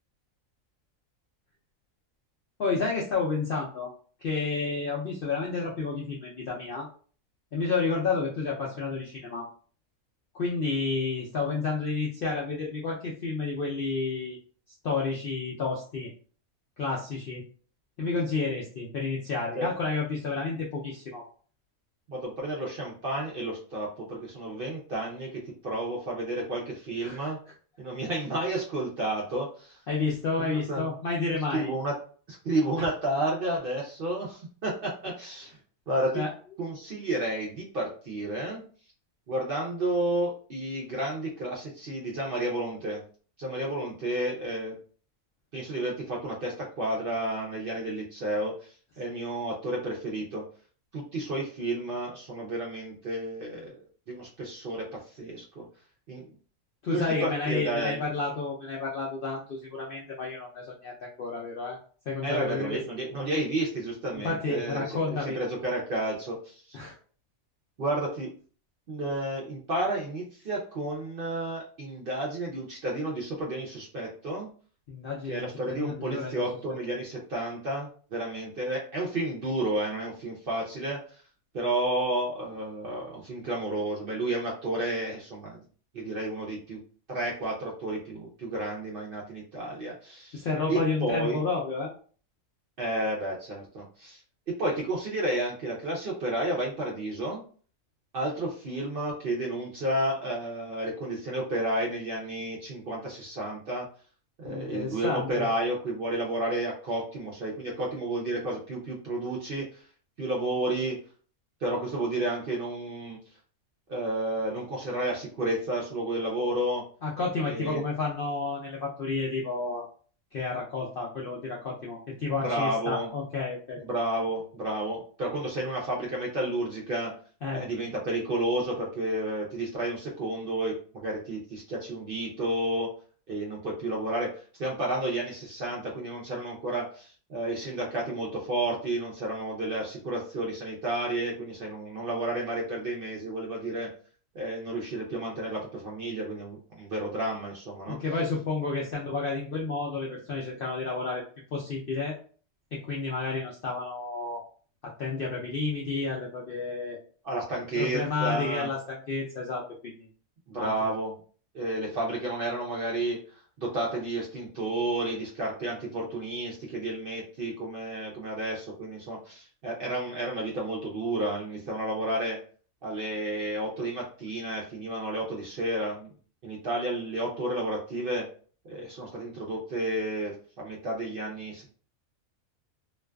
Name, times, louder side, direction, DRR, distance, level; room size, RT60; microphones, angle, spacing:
voice 1, 2.6-3.9 4.2-6.9 7.5-9.5 10.3-14.4 14.8-16.1 16.8-17.4 18.0-21.2 27.0-27.3 29.9-31.7 32.8-32.9 36.1-36.3 56.8-61.8 62.1-62.8 64.1-65.4 66.7-66.9 74.9-76.5 90.3-91.9 104.4-105.5 117.0-119.9 120.3-123.8 127.4-127.6 147.9-151.2 151.5-152.2 152.7-154.4 154.8-157.0 157.8-160.1 160.5-160.7, left 4 dB, 70° left, -3 dB, 0.5 m, -31 dB
voice 2, 22.1-25.3 25.6-27.4 27.8-29.8 30.5-30.8 31.5-31.9 32.3-35.5 35.9-36.2 36.6-38.6 39.3-43.0 43.4-44.8 45.5-50.4 50.9-53.8 54.1-55.7 56.1-56.3 56.9-58.0 62.2-65.0 65.3-66.8 67.8-68.3 68.9-74.5 75.3-81.0 81.5-85.6 85.9-86.8 87.1-91.4 92.8-94.2 94.5-97.4 98.1-103.9 104.4-109.7 110.2-111.0 111.6-113.2 113.9-116.8 117.4-117.8 122.4-123.1 123.8-127.1 127.5-132.9 133.3-143.9 144.3-148.0 157.2-158.7 160.5-161.1 161.5-163.2 163.6-172.4 172.8-176.1 176.4-178.3 178.6-181.7, right 1 dB, 60° right, -3 dB, 0.6 m, -31 dB
2.5 x 2.3 x 2.2 m, 0.43 s
omnidirectional pair, 1.4 m